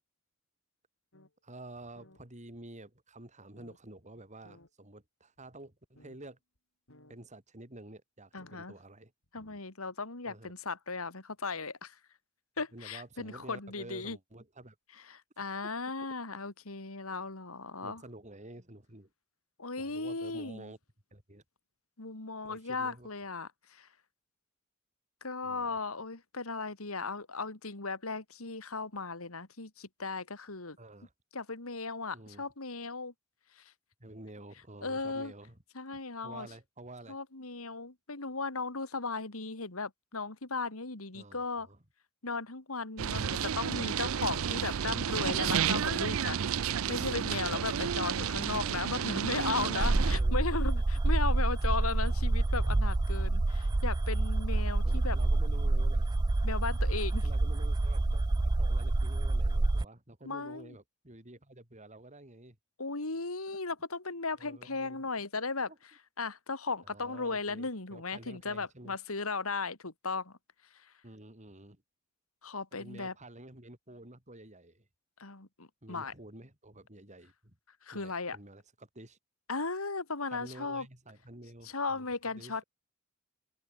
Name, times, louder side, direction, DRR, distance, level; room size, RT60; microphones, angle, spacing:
sound 1, 1.1-1.3 1.7-1.8 1.9-2.2 3.5-3.8 4.4-4.7 5.4-5.5 6.0-6.2 6.6-6.7 6.9-7.2 8.4-8.6 9.2-9.7, left 1 dB, 65° left, 6.2 m, -59 dB
voice 1, 1.4-6.4 7.1-9.1 10.2-10.5 12.7-14.8 17.8-19.1 19.8-20.8 21.1-21.4 22.4-23.1 25.4-25.8 30.8-31.1 32.1-32.4 34.0-35.6 36.2-37.2 41.1-41.8 48.1-48.8 49.2-50.5 54.8-56.1 57.2-62.6 64.4-65.1 65.7-65.8 66.8-69.0 71.0-71.8 72.7-74.9 75.8-77.6 77.9-79.2 80.3-82.6, right 1 dB, 35° right, 5.6 m, -50 dB
voice 2, 8.3-8.7 9.3-12.0 12.6-14.2 15.1-18.0 19.6-20.7 22.0-23.9 25.2-30.8 31.3-33.1 33.6-33.7 34.8-35.3 35.7-36.5 37.1-41.7 42.2-55.2 56.4-57.2 60.2-60.8 62.8-65.7 66.2-70.4 72.4-73.1 75.2-76.1 77.8-78.4 79.5-80.9 81.6-82.6, left 4 dB, 85° left, 2.7 m, -36 dB
sound 2, 43.0-50.2, right 8 dB, 70° right, 0.5 m, -31 dB
sound 3, 49.8-59.8, right 2 dB, 20° right, 0.4 m, -28 dB
open air
head